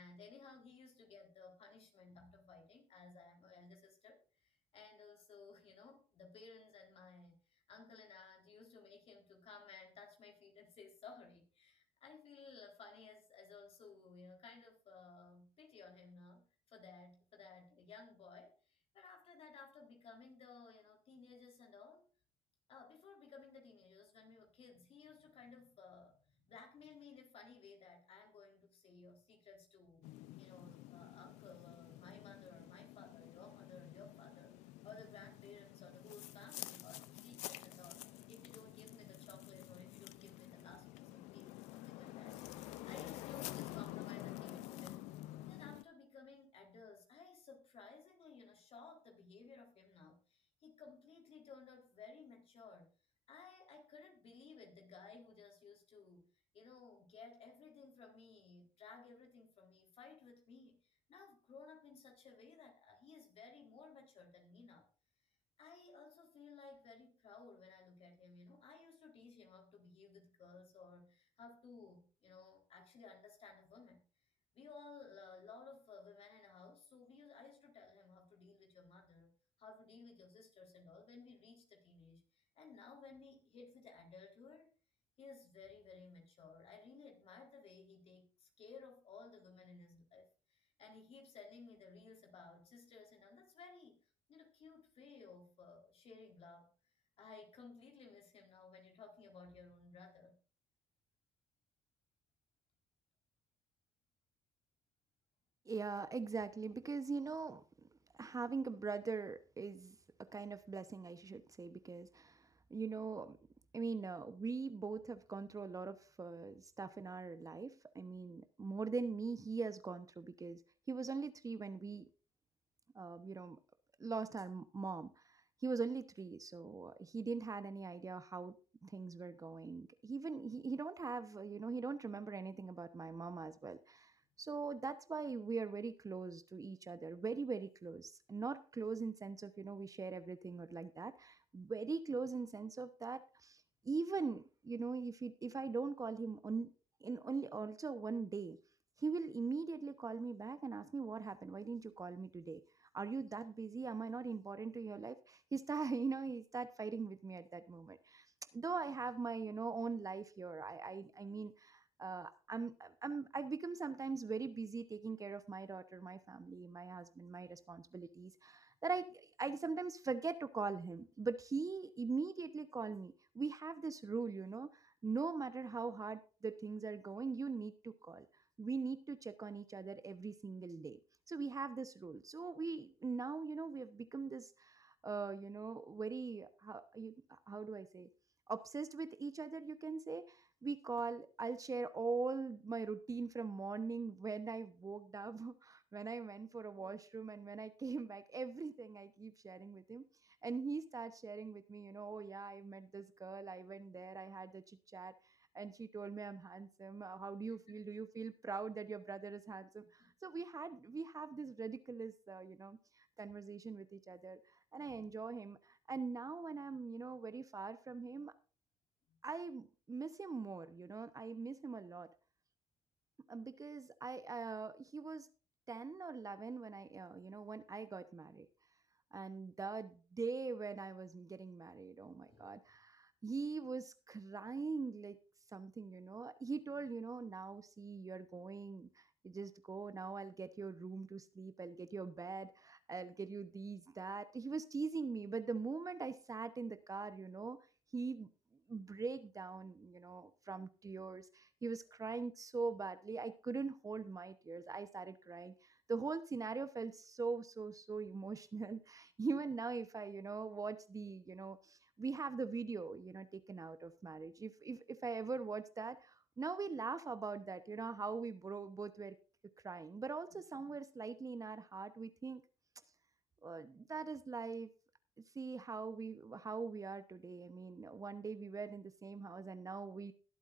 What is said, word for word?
And anyhow, he used to get the punishment after fighting, as I am her elder sister. And also, you know, the parents and my uncle and aunt used to make him to come and touch my feet and say sorry. I feel funny as, as also, you know, kind of uh, pity on him now for that, for that young boy. But after that, after becoming the, you know, teenagers and all, uh, before becoming the teenagers, when we were kids, he used to kind of uh, blackmail me in a funny way that I am going to say your secrets to, you know, uh, uncle, or my mother, my father, your mother, your father, or the grandparents, or the whole family, or the secrets and all. If you don't give me the chocolate, or if you don't give me the last piece of cake, or something like that, I used to just compromise and give it to him. Then after becoming adults, I surprisingly, you know, shocked the behavior of him now. He completely turned out very mature. I I couldn't believe it. The guy who just used to, you know, get everything from me, drag everything from me, fight with me. Now I've grown up in such a way that uh, he is very more mature than me now. I also feel like very proud when I look at him. You know, I used to teach him how to behave with girls or how to, you know, actually understand a woman. We all, a lot of uh, women in a house, so we used, I used to tell him how to deal with your mother, how to deal with your sisters and all when we reach the teenage. And now when we hit with adulthood, he is very, very mature. I really admire the way he takes care of all the women in his life. And he keeps sending me the reels about sisters and all. That's very, you know, cute way of uh, sharing love. I completely miss him now when you're talking about your own brother. Yeah, exactly. Because, you know, having a brother is a kind of blessing, I should say, because, you know, I mean, uh, we both have gone through a lot of uh, stuff in our life. I mean, more than me, he has gone through because he was only three when we uh, you know lost our mom. He was only three, so he didn't had any idea how things were going. He even he, he don't have uh, you know he don't remember anything about my mom as well. So that's why we are very close to each other, very very close. Not close in sense of, you know we share everything or like that. Very close in sense of that, even, you know if it, if I don't call him on in only also one day, he will immediately call me back and ask me what happened, why didn't you call me today, are you that busy, am I not important to your life? He start you know he start fighting with me at that moment. Though I have my, you know own life here, i i, I mean, uh, I'm, I'm I've become sometimes very busy taking care of my daughter, my family, my husband, my responsibilities, that I I sometimes forget to call him. But he immediately call me. We have this rule, you know, no matter how hard the things are going, you need to call. We need to check on each other every single day. So we have this rule. So we now, you know, we have become this, uh, you know, very how you how do I say, obsessed with each other. You can say we call. I'll share all my routine from morning when I woke up, when I went for a washroom, and when I came back. Everything I keep sharing with him, and he starts sharing with me. You know, oh yeah, I met this girl. I went there. I had the chit chat, and she told me I'm handsome. Uh, how do you feel? Do you feel proud that your brother is handsome? So we had we have this ridiculous, uh, you know conversation with each other, and I enjoy him. And now when I'm, you know very far from him, I miss him more. You know, I miss him a lot. Uh, because I uh, he was ten or eleven when I uh, you know when I got married. And the day when I was getting married, oh my god, he was crying like something. You know he told, you know now see, you're going, you just go now, I'll get your room to sleep, I'll get your bed, I'll get you these, that. He was teasing me, but the moment I sat in the car, you know he break down, you know from tears. He was crying so badly, I couldn't hold my tears, I started crying. The whole scenario felt so so so emotional. Even now, if I, you know watch the, you know we have the video, you know taken out of marriage. If if, if I ever watch that, now we laugh about that, you know how we bro- both were crying, but also somewhere slightly in our heart we think, uh, that is life. See how we how we are today. I mean, one day we were in the same house, and now we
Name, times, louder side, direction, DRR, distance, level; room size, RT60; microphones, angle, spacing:
voice 1, 0.0-22.1 22.7-30.0 30.4-34.6 34.8-52.9 53.3-56.2 56.5-64.9 65.6-74.0 74.5-79.3 79.6-84.7 85.2-94.0 94.3-96.7 97.2-100.4 207.5-207.7 210.0-210.1 214.8-215.1 219.1-219.2 232.1-232.6 270.5-270.7, left 4 dB, 60° left, 2 dB, 4.1 m, -58 dB
sound 1, 30.0-45.8, left 17 dB, 80° left, 0.5 m, -50 dB
voice 2, 105.7-107.6 108.2-110.0 110.3-112.4 112.7-113.4 113.7-120.6 120.9-122.1 122.9-123.6 124.0-128.6 128.8-134.1 134.4-146.7 147.0-148.6 149.0-158.3 158.5-178.3 178.6-181.0 181.3-188.1 188.5-200.0 200.4-205.1 205.5-214.4 214.7-218.3 219.2-222.1 223.3-225.3 225.7-228.5 229.1-235.2 235.5-247.6 247.9-248.3 248.7-269.2 269.6-272.4 273.4-274.7 275.3-280.1, right 4 dB, 30° right, 11 dB, 1.0 m, -42 dB
21.5 x 8.1 x 2.6 m, 0.36 s
supercardioid pair, 70°, 11 cm